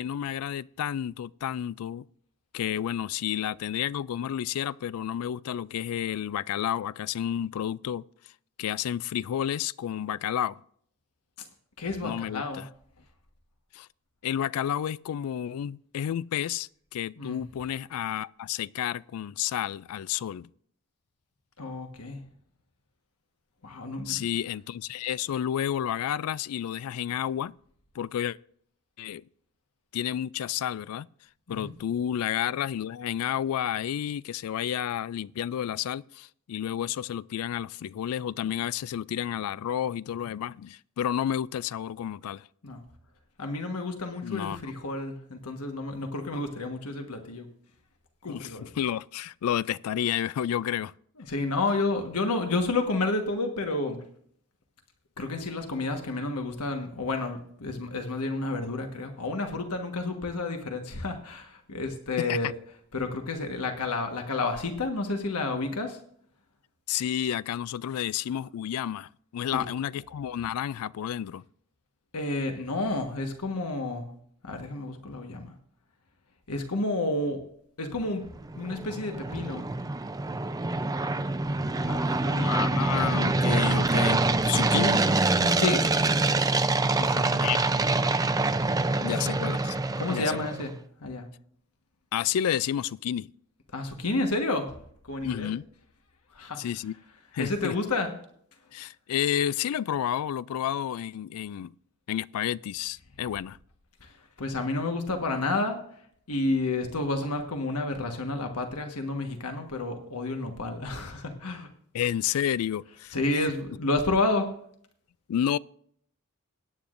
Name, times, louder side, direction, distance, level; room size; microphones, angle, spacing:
voice 1, 0.0-2.1 2.5-8.0 8.6-10.6 12.0-12.7 13.7-13.9 14.2-20.5 24.1-27.5 28.0-28.4 29.0-29.2 29.9-31.1 31.5-42.5 44.2-44.7 48.3-50.9 62.2-62.4 66.9-71.4 82.4-85.0 87.4-87.9 89.0-89.8 90.1-90.4 92.1-93.3 95.2-95.6 96.6-97.0 97.3-97.7 98.7-101.7 102.1-103.6 111.9-113.4 115.3-115.6, left 10 dB, 75° left, 0.3 m, -31 dB
voice 2, 11.8-12.6 17.2-17.4 21.6-22.2 23.6-24.2 31.5-31.7 42.6-42.8 43.4-47.5 48.2-48.7 51.2-54.0 55.2-62.5 62.9-66.0 69.5-69.6 72.1-74.1 74.4-75.5 76.5-77.4 77.8-78.2 78.6-79.7 81.8-83.0 85.6-85.8 87.0-87.9 89.1-89.2 90.0-91.3 93.7-94.7 95.1-95.5 96.3-96.6 97.4-98.1 104.0-104.1 104.4-105.8 106.3-111.7 113.1-114.5, left 2 dB, 90° left, 1.4 m, -30 dB
sound 1, 78.4-90.7, right 2 dB, 15° right, 0.4 m, -25 dB
17.0 x 9.9 x 2.6 m
head